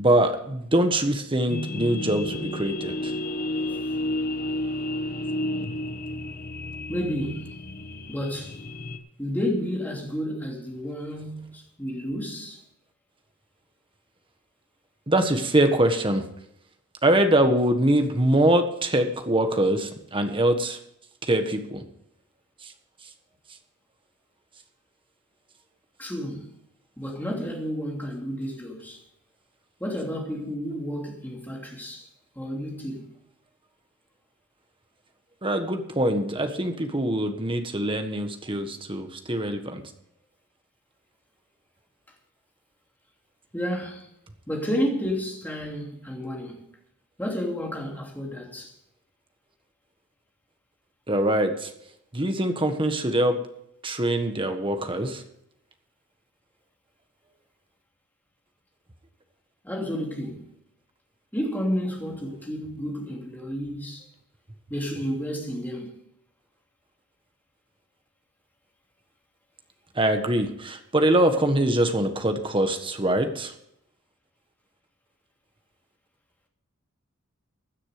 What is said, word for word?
But don't you think new jobs will be created? Maybe, but will they be as good as the ones we lose? That's a fair question. I read that we would need more tech workers and health care people. True, but not everyone can do these jobs. What about people who work in factories or retail? Uh, good point. I think people would need to learn new skills to stay relevant. Yeah, but training takes time and money. Not everyone can afford that. You're right. Do you think companies should help train their workers? Absolutely. If companies want to keep good employees, they should invest in them. I agree. But a lot of companies just want to cut costs, right?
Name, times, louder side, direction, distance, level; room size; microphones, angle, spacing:
voice 1, 0.0-3.1 15.1-16.2 17.0-20.8 21.2-21.8 22.6-22.7 35.4-39.8 51.1-51.7 52.1-53.4 53.8-55.2 69.9-73.5, right 1 dB, 25° right, 1.5 m, -23 dB
sound 1, 1.5-9.0, left 1 dB, 45° left, 1.2 m, -31 dB
voice 2, 6.9-7.6 8.1-8.6 9.2-12.6 26.0-26.5 27.0-29.0 29.8-32.1 32.4-33.1 43.5-44.1 44.5-46.6 47.2-48.7 59.6-60.5 61.3-64.1 64.7-66.0, equal, 10° left, 2.9 m, -31 dB
16.5 x 10.0 x 5.0 m
head